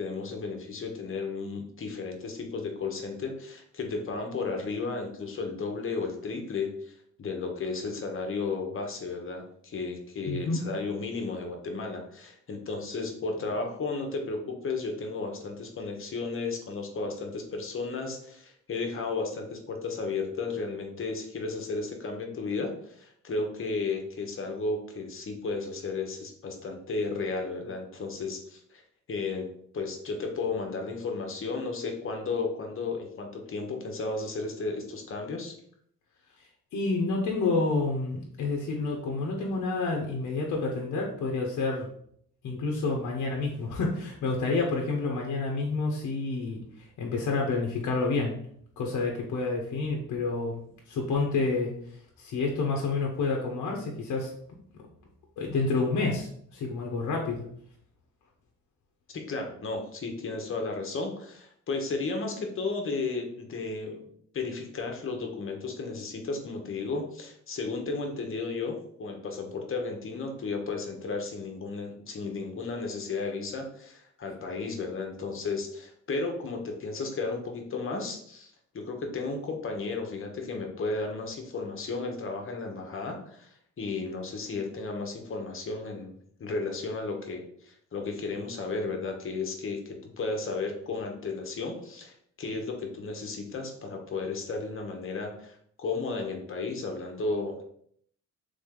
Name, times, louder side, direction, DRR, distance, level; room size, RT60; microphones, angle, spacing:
voice 1, 0.0-6.9 7.2-28.8 29.1-29.5 29.7-35.5 59.1-86.1 86.4-97.6, left 3 dB, 45° left, 3 dB, 1.1 m, -34 dB
voice 2, 10.3-10.6 36.7-41.9 42.4-48.3 48.8-50.6 50.9-51.7 52.2-54.3 55.4-57.5, left 3 dB, 70° left, -1 dB, 0.9 m, -29 dB
3.6 x 3.4 x 3.7 m, 0.65 s
cardioid pair, 90°, 30 cm